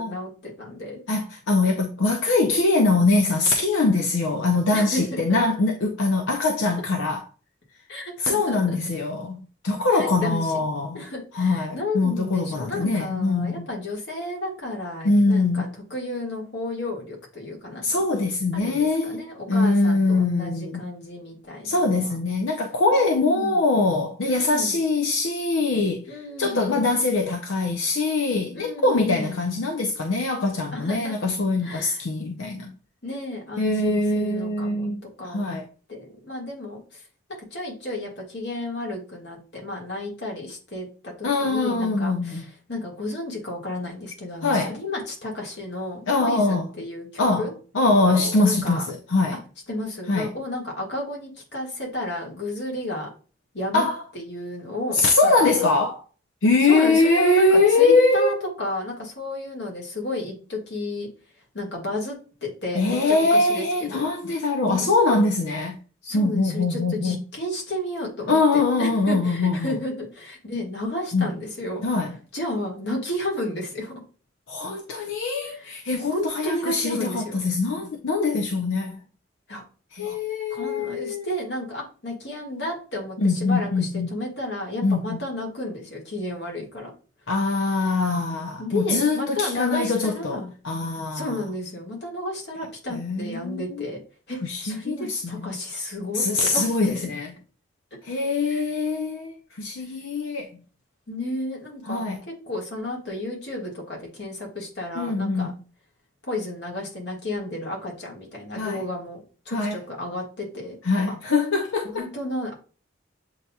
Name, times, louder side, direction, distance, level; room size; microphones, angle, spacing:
voice 1, 0.0-1.0 4.7-5.4 7.9-8.8 9.9-10.6 10.9-18.0 18.5-22.1 22.9-23.6 24.2-24.8 26.1-26.9 28.5-29.4 30.7-31.1 31.6-32.0 33.0-34.9 35.2-35.6 35.9-37.0 37.5-47.5 48.1-48.8 49.7-53.1 53.5-53.9 54.1-55.5 56.6-61.1 61.5-62.2 62.4-64.1 64.6-64.9 66.0-71.9 72.3-73.9 75.4-75.7 76.0-77.4 79.5-79.6 80.0-80.2 80.5-86.9 88.6-90.5 91.1-94.0 94.3-96.7 98.5-98.6 101.1-102.1 102.5-105.5 106.2-109.2 109.4-110.8 111.1-111.2 111.9-112.5, left 1 dB, 60° left, 1.7 m, -32 dB
voice 2, 1.1-7.2 8.2-11.0 11.3-13.7 15.0-15.7 17.8-19.2 19.5-20.8 21.6-32.7 33.6-35.7 41.2-42.4 44.4-44.8 46.1-46.7 47.2-49.4 50.1-50.3 53.7-54.0 54.9-56.0 56.4-58.4 62.7-65.8 66.1-67.3 68.3-69.8 71.1-71.4 71.8-72.2 74.5-79.0 79.9-81.3 83.2-84.1 84.8-85.2 87.3-91.4 92.9-93.9 94.4-95.5 96.1-97.3 98.0-100.6 101.9-102.2 105.0-105.6 108.5-108.8 109.5-109.8 110.8-112.1, left 3 dB, 85° left, 0.6 m, -23 dB
7.8 x 2.8 x 2.2 m
head